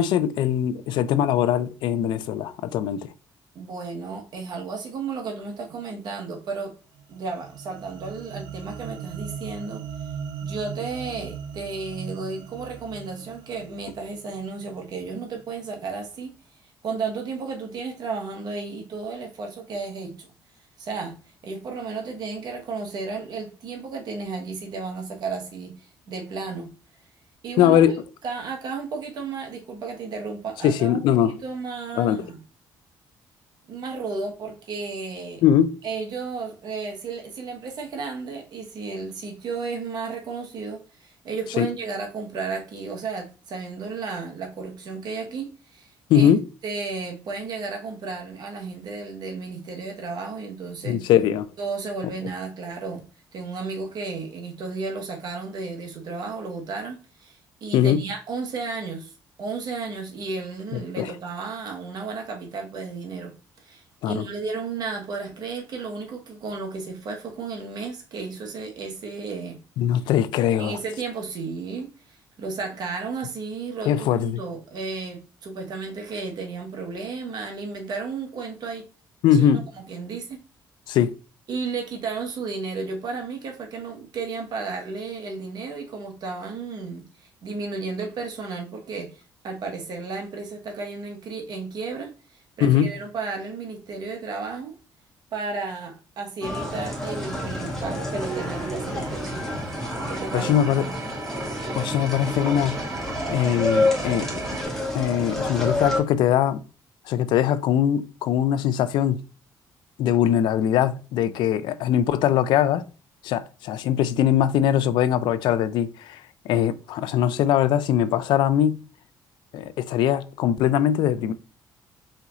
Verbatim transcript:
es el, el- es el tema laboral en Venezuela actualmente? Bueno, es algo así como lo que tú me estás comentando, pero ya va, saltando al, al tema que me estás diciendo, yo te, te doy como recomendación que metas esa denuncia porque ellos no te pueden sacar así con tanto tiempo que tú tienes trabajando ahí y todo el esfuerzo que has hecho. O sea, ellos por lo menos te tienen que reconocer el, el tiempo que tienes allí si te van a sacar así de plano. Y No, a bueno, ver, acá, acá es un poquito más, disculpa que te interrumpa, sí, sí, acá es un no, no, poquito más adelante. más rudo porque Ujú. ellos, eh, si, si la empresa es grande y si el sitio es más reconocido, ellos pueden Sí. llegar a comprar aquí, o sea, sabiendo la, la corrupción que hay aquí, Ujú. este, pueden llegar a comprar a la gente del, del Ministerio de Trabajo y En entonces serio. todo se vuelve Ojo. nada claro. Tengo un amigo que en estos días lo sacaron de, de su trabajo, lo botaron y Ujú. tenía once años, once años y él le Ojo. tocaba una buena capital, pues de dinero y no Claro. le dieron nada. Podrás creer que lo único que con lo que se fue fue con el mes que hizo ese, ese, No te en creo. ese tiempo, sí, lo sacaron así Qué fuerte. rotundo. Eh, supuestamente que tenían problemas, le inventaron un cuento ahí chino, Ujú. como quien dice, Sí. y le quitaron su dinero. Yo para mí que fue que no querían pagarle el dinero y como estaban disminuyendo el personal porque al parecer la empresa está cayendo en, cri- en quiebra, Ujú. prefirieron pagarle al Ministerio de Trabajo para así evitar el, el pago que le tenían que hacer a este chico. ¿Qué te Pues eso me parece? parece, pues eso me parece una, eh, eh, eh, o sea, me parece algo que te da, o sea, que te deja con, un- con una sensación de vulnerabilidad, de que eh, no importa lo que hagas, o sea, o sea, siempre si tienen más dinero se pueden aprovechar de ti. Eh, o sea, no sé la verdad, si me pasara a mí, eh, estaría completamente deprimido.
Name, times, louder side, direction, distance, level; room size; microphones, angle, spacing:
voice 1, 0.0-3.1 27.6-28.0 30.6-31.3 32.0-32.2 35.4-35.8 41.6-41.7 46.1-46.4 50.8-51.5 57.7-58.0 60.7-61.1 64.0-64.3 69.8-70.8 73.9-74.4 79.2-79.7 80.9-81.1 92.6-92.9 100.3-100.9 101.7-102.8 103.3-104.4 104.9-106.6 107.1-109.2 110.0-112.9 113.2-118.9 119.5-121.3, left 10 dB, 80° left, 0.4 m, -21 dB
voice 2, 3.5-6.7 7.1-9.8 10.4-16.3 16.8-20.3 20.8-21.2 21.4-26.7 27.4-27.8 28.2-32.4 33.7-35.4 35.8-46.3 46.6-51.0 51.6-53.0 53.3-59.1 59.4-69.6 70.6-78.8 79.3-79.5 79.7-80.4 81.5-92.1 92.6-94.7 95.3-99.6 100.1-100.9, right 4 dB, 60° right, 1.1 m, -33 dB
sound 1, 7.0-15.4, right 7 dB, 80° right, 0.8 m, -39 dB
sound 2, 96.4-106.0, left 1 dB, 5° left, 1.8 m, -28 dB
sound 3, 98.3-104.6, right 6 dB, 35° right, 0.3 m, -39 dB
4.3 x 3.8 x 2.4 m
cardioid pair, 95°, 8 cm